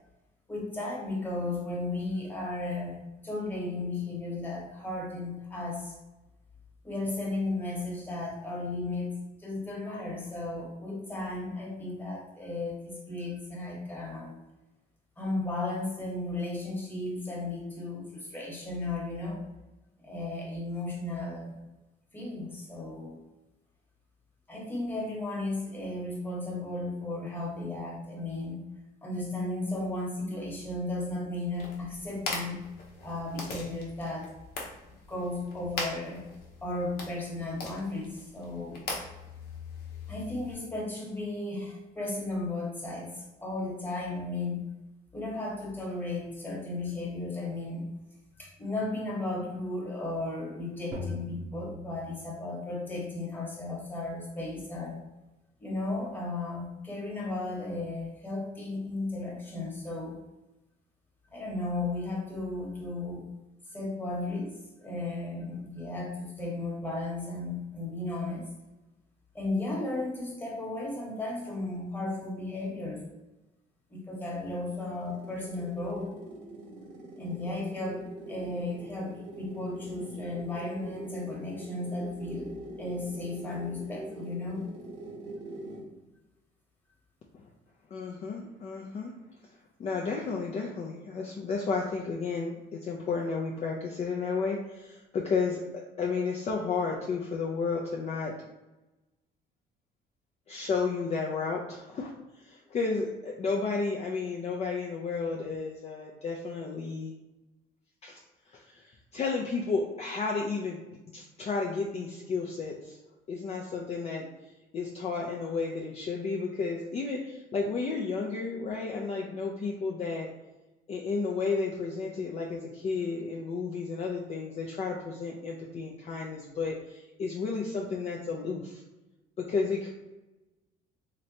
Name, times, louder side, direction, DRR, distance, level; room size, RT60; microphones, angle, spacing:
voice 1, 0.5-6.0 6.8-14.4 15.2-19.4 20.0-21.5 22.1-23.2 24.5-28.7 29.0-32.6 33.0-34.3 35.1-36.2 36.6-38.8 40.1-44.7 45.1-47.9 48.4-55.0 55.6-60.2 61.3-63.3 63.7-68.5 69.3-73.0 73.9-76.1 77.2-84.7, left 2 dB, 10° left, -3 dB, 1.1 m, -35 dB
sound 1, 31.5-40.5, left 3 dB, 70° left, 0.9 m, -41 dB
sound 2, 50.9-52.9, left 2 dB, 50° right, 0.7 m, -41 dB
sound 3, 74.2-86.0, right 1 dB, 85° right, 1.3 m, -43 dB
voice 2, 87.9-89.1 89.8-98.3 100.5-102.1 102.4-107.1 108.0-108.2 108.5-110.8 111.1-113.0 113.3-114.2 114.7-120.3 120.9-128.8 129.4-129.9, left 4 dB, 40° left, -1 dB, 0.5 m, -32 dB
3.2 x 2.9 x 2.7 m, 1.0 s
cardioid pair, 110°, 17 cm